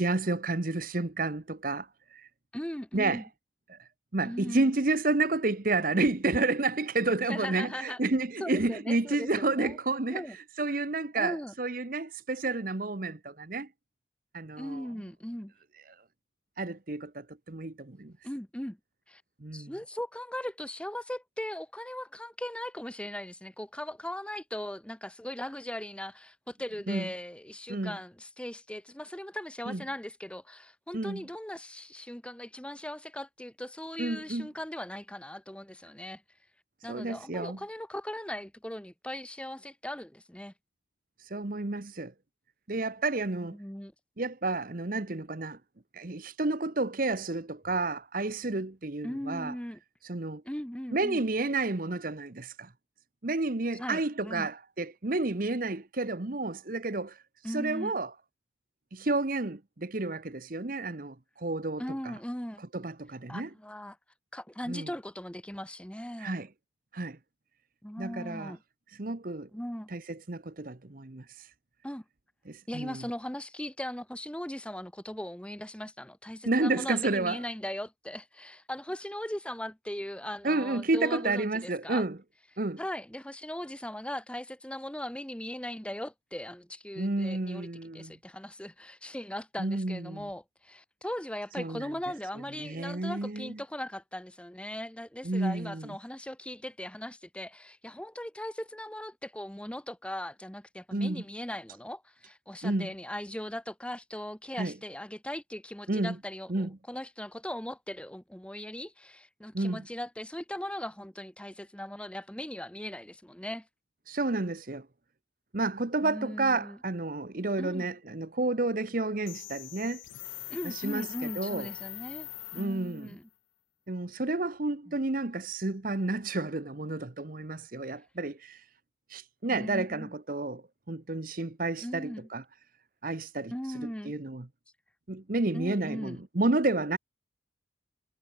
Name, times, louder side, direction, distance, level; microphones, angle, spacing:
voice 1, 0.0-2.3 2.9-3.2 3.7-3.8 4.1-10.3 10.6-13.7 14.3-14.9 16.6-18.1 19.4-19.7 26.9-27.1 27.7-28.0 29.7-29.8 30.9-31.3 34.0-34.5 36.9-37.6 41.3-42.1 42.7-43.6 44.2-45.6 45.9-49.5 50.0-50.4 50.9-52.7 53.2-57.2 57.5-58.1 58.9-62.2 62.7-63.5 64.7-64.9 66.2-66.5 66.9-67.2 68.0-68.6 69.0-69.5 69.9-71.2 72.5-73.1 76.4-77.4 80.4-82.2 82.6-82.8 87.0-88.1 89.6-90.3 91.6-91.9 92.6-93.6 95.2-95.9 100.9-101.2 102.6-102.9 104.6-104.7 105.9-106.2 106.5-106.8 109.5-109.8 114.1-114.9 115.5-120.0 120.6-121.7 122.5-123.2 123.9-128.6 129.1-132.4 133.0-133.5 133.8-134.5 135.1-137.0, right 2 dB, 45° right, 1.0 m, -31 dB
voice 2, 2.5-3.2 4.2-4.7 7.3-8.0 8.4-9.3 9.6-9.8 10.1-10.4 11.1-11.5 14.6-15.5 18.2-18.8 19.1-19.2 19.5-36.2 36.8-40.5 43.5-43.9 49.0-49.8 50.4-51.2 53.7-54.5 57.4-57.9 61.8-62.6 63.3-64.0 64.3-66.4 67.8-68.6 69.5-69.9 71.8-72.0 72.7-82.0 82.8-87.7 87.9-113.7 116.0-116.8 117.6-117.9 120.5-122.3 122.5-123.2 129.5-130.1 131.8-132.3 133.5-134.1 135.5-136.2, left 1 dB, 5° left, 0.9 m, -39 dB
sound 1, 119.3-123.1, left 16 dB, 90° left, 0.6 m, -42 dB
head